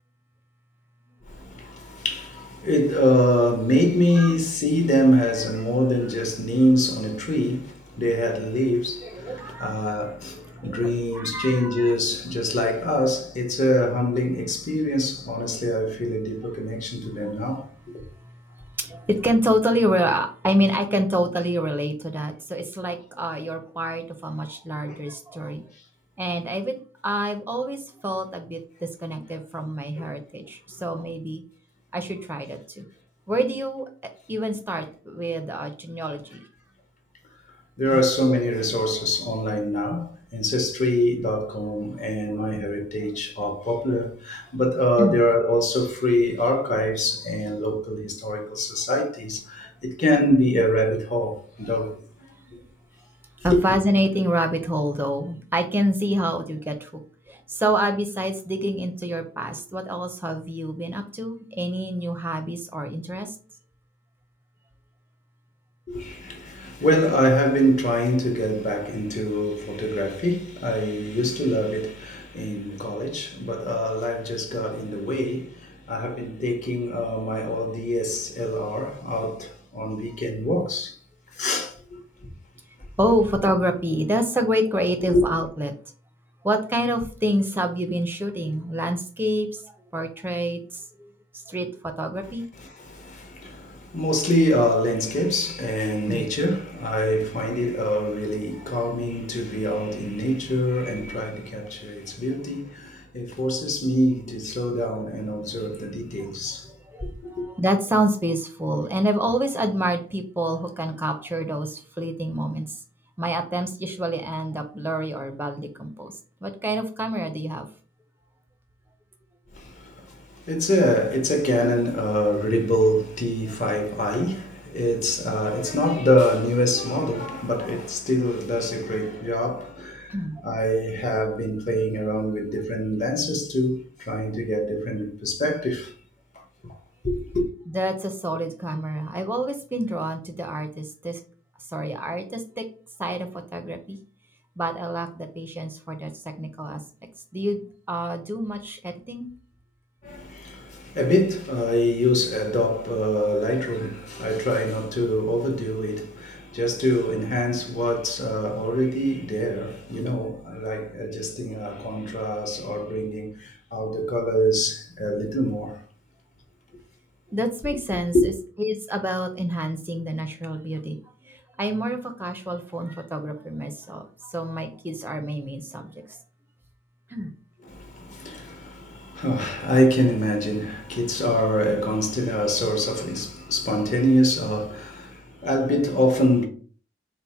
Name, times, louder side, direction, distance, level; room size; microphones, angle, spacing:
voice 1, 1.2-17.7 17.9-18.0 24.9-25.0 30.0-30.1 37.8-52.0 52.5-52.6 53.4-53.6 65.9-81.0 81.3-82.0 85.1-85.2 92.2-106.7 107.2-107.4 119.5-135.9 137.0-137.5 150.0-165.8 168.1-168.2 177.6-186.5, equal, 40° left, 0.9 m, -24 dB
voice 2, 9.1-9.8 10.6-11.9 18.8-25.7 26.2-27.8 28.0-31.4 31.9-32.8 33.3-33.8 34.3-36.4 37.9-38.0 45.0-45.2 53.4-57.0 57.3-63.3 83.0-85.7 86.4-89.6 89.9-90.6 91.0-91.1 91.5-92.5 96.1-96.2 106.2-106.3 106.6-112.7 113.2-116.1 116.4-117.7 130.1-130.4 137.7-141.2 141.7-142.7 143.0-144.0 144.6-146.1 146.4-146.8 147.3-149.3 167.3-168.3 168.6-171.0 171.2-175.9 177.1-177.3, right 1 dB, 10° right, 0.5 m, -27 dB
4.2 x 2.1 x 4.3 m
head